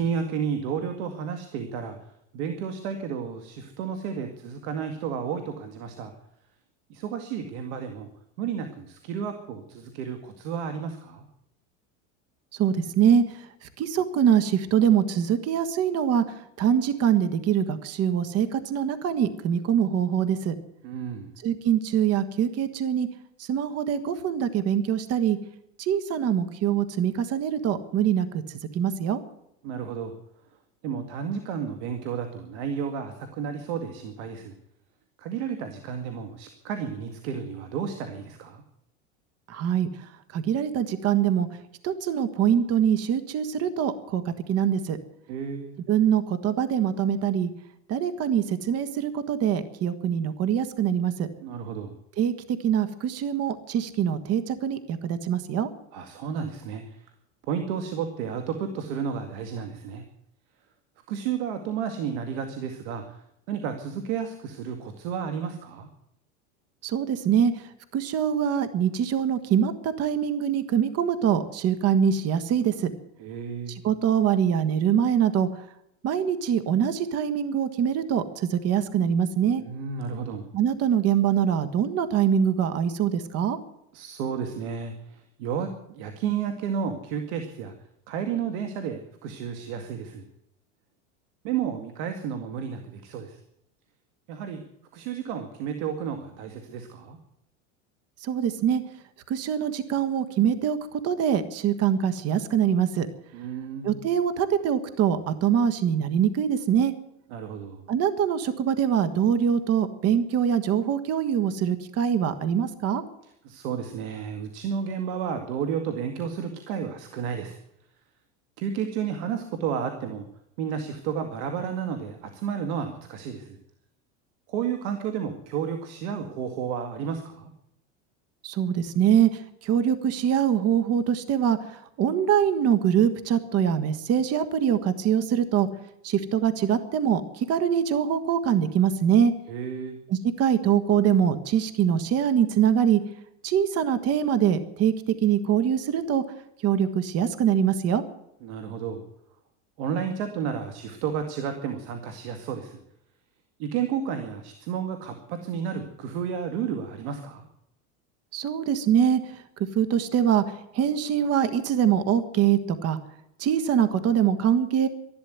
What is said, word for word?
明けに同僚と話していたら、勉強したいけどシフトのせいで続かない人が多いと感じました。忙しい現場でも無理なくスキルアップを続けるコツはありますか？そうですね。不規則なシフトでも続けやすいのは、短時間でできる学習を生活の中に組み込む方法です。うん。通勤中や休憩中にスマホでごふんだけ勉強したり、小さな目標を積み重ねると無理なく続きますよ。なるほど。でも短時間の勉強だと内容が浅くなりそうで心配です。限られた時間でもしっかり身につけるにはどうしたらいいですか？はい。限られた時間でも一つのポイントに集中すると効果的なんです。へえ。自分の言葉でまとめたり、誰かに説明することで記憶に残りやすくなります。なるほど。定期的な復習も知識の定着に役立ちますよ。あ、そうなんですね。ポイントを絞ってアウトプットするのが大事なんですね。復習が後回しになりがちですが、何か続けやすくするコツはありますか？そうですね。復唱は日常の決まったタイミングに組み込むと習慣にしやすいです。へ仕え。事終わりや寝る前など、毎日同じタイミングを決めると続けやすくなりますね。うーん、なるほど。あなたの現場ならどんなタイミングが合いそうですか？そうですね。夜夜勤明けの休憩室や帰りの電車で復習しやすいです。メモを見返すのも無理なくできそうです。やはり復習時間を決めておくのが大切ですか？そうですね。復習の時間を決めておくことで習慣化しやすくなります。うー予ん、定を立てておくと後回しになりにくいですね。なるほど。あなたの職場では同僚と勉強や情報共有をする機会はありますか？そうですね。うちの現場は同僚と勉強する機会は少ないです。休憩中に話すことはあっても、みんなシフトがバラバラなので集まるのは難しいです。こういう環境でも協力し合う方法はありますか？そうですね。協力し合う方法としては、オンラインのグループチャットやメッセージアプリを活用すると、シフトが違っても気軽に情報交換できますね。へえ。短い投稿でも知識のシェアにつながり、小さなテーマで定期的に交流すると協力しやすくなりますよ。なるほど。オンラインチャットならシフトが違っても参加しやすそうです。意見交換や質問が活発になる工夫やルールはありますか？そうですね。工夫としては、返信はいつでも オーケー とか、小さなことでも関係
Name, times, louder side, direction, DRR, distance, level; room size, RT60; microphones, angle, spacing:
voice 1, 0.0-2.0 2.3-6.1 6.9-8.1 8.4-11.3 20.8-21.3 29.6-30.1 30.8-34.5 35.2-38.6 45.3-45.8 51.4-51.9 55.9-57.1 57.5-60.0 61.1-65.9 73.2-73.8 79.6-80.5 83.9-87.7 88.1-90.2 91.4-93.4 94.3-94.6 94.9-97.2 103.3-104.1 107.3-107.9 113.4-117.6 118.6-120.3 120.6-123.6 124.5-127.5 139.5-140.0 148.4-149.0 149.8-152.8 153.6-157.5, right 7 dB, 70° right, 6 dB, 2.1 m, -32 dB
voice 2, 12.6-13.2 13.8-16.2 16.6-20.5 21.4-23.1 23.5-25.4 25.8-28.4 28.7-29.2 39.5-39.9 40.3-41.5 41.8-45.0 45.9-47.5 47.9-51.3 52.2-55.7 66.8-67.5 67.9-72.9 73.7-75.5 76.0-79.6 80.5-83.6 98.2-98.8 99.3-100.8 101.0-103.1 103.8-106.9 107.9-113.0 128.4-129.3 129.6-131.6 132.0-135.7 136.0-139.3 140.4-143.0 143.4-144.9 145.2-146.2 146.6-148.0 158.3-159.2 159.7-160.4 160.7-163.0 163.4-164.9, right 9 dB, 45° right, 11 dB, 1.5 m, -23 dB
13.0 x 11.5 x 9.3 m, 0.79 s
supercardioid pair, 115°, 36 cm